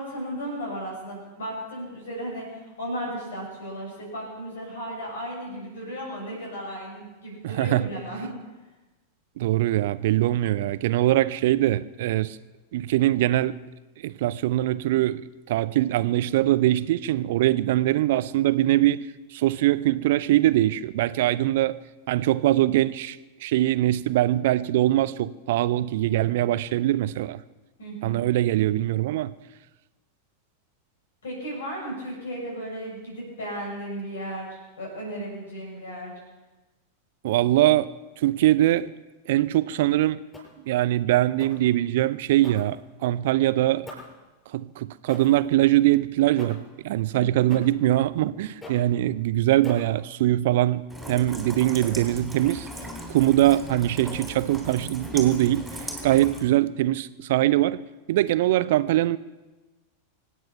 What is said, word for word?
tanıdığım da var aslında. Baktım üzeri hani onlar da işte atıyorlar. İşte baktım üzeri hala aynı gibi duruyor ama ne kadar aynı gibi duruyor bilemem. Doğru ya, belli olmuyor ya. Genel olarak şey de e, ülkenin genel enflasyondan ötürü tatil anlayışları da değiştiği için oraya gidenlerin de aslında bir nevi sosyo-kültürel şeyi de değişiyor. Belki Aydın'da hani çok fazla o genç şeyi nesli ben belki de olmaz, çok pahalı ki gelmeye başlayabilir mesela. Hı hı. Bana öyle geliyor, bilmiyorum ama. Peki var mı Türkiye'de böyle gidip beğendiğin bir yer, önerebileceğin bir yer? Valla Türkiye'de en çok sanırım yani beğendiğim diyebileceğim şey ya Antalya'da Ka- Ka- Kadınlar Plajı diye bir plaj var. Yani sadece kadınlar gitmiyor ama yani güzel bayağı, suyu falan hem dediğin gibi denizi temiz. Kumu da hani şey ç- çakıl taşlı dolu değil. Gayet güzel temiz sahili var. Bir de genel olarak Antalya'nın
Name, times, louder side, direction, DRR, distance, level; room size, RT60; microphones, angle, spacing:
voice 1, 0.0-8.3 27.8-28.2 31.2-34.5 34.8-36.1 47.1-47.5, equal, 65° left, -2 dB, 7.2 m, -35 dB
voice 2, 7.4-7.9 9.4-12.4 12.7-13.6 14.0-15.2 15.5-19.0 19.3-21.8 22.1-27.4 28.0-29.3 37.2-37.9 38.2-38.9 39.3-40.2 40.7-43.9 44.5-52.7 53.1-55.6 56.0-57.8 58.1-59.2, right 14 dB, 55° right, 17 dB, 0.5 m, -22 dB
sound 1, 40.3-40.7 41.4-41.7 42.4-43.1 43.8-44.2 45.1-45.5 46.4-46.7 47.5-47.8 48.6-48.9 49.6-50.1, left 1 dB, 15° left, 6.7 m, -43 dB
Rain, 50.9-56.4, equal, ahead, 3.7 m, -37 dB
25.0 x 9.4 x 5.8 m, 1.1 s
figure-of-eight pair, 90°, 0 cm